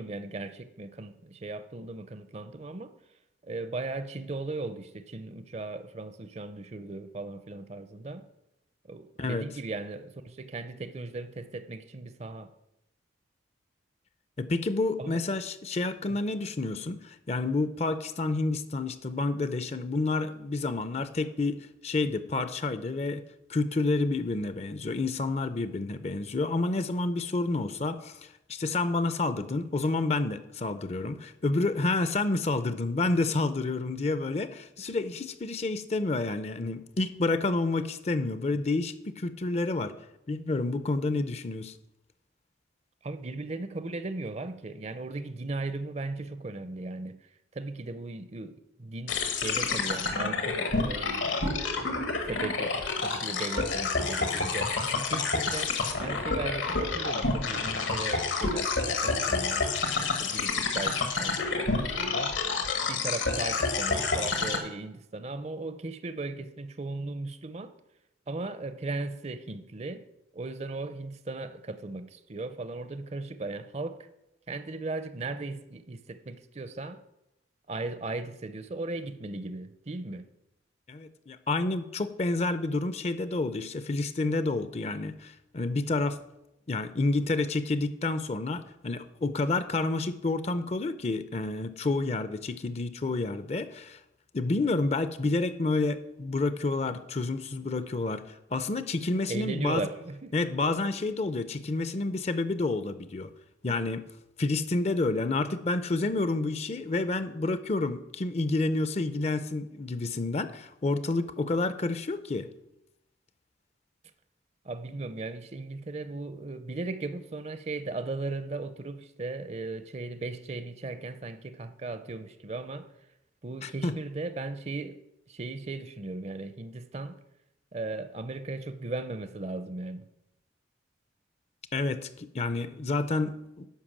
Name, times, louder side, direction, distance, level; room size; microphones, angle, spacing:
voice 1, 0.0-2.9 3.4-8.2 8.9-12.5 15.0-15.2 16.1-16.2 43.0-47.2 47.5-51.4 52.2-59.6 60.0-62.6 62.9-67.7 68.3-70.0 70.3-74.1 74.5-77.0 77.7-80.2 99.3-100.3 114.6-122.9 123.4-125.0 125.3-127.2 127.7-130.0, right 3 dB, 35° right, 0.5 m, -37 dB
voice 2, 14.4-23.2 23.5-39.9 40.3-41.7 80.9-86.2 86.7-94.0 94.3-98.2 98.5-99.9 100.3-103.3 103.6-104.0 104.4-112.5 123.6-123.9 131.7-133.7, left 3 dB, 35° left, 0.5 m, -29 dB
sound 1, 49.1-64.6, left 4 dB, 75° left, 1.5 m, -29 dB
11.5 x 5.2 x 7.3 m
head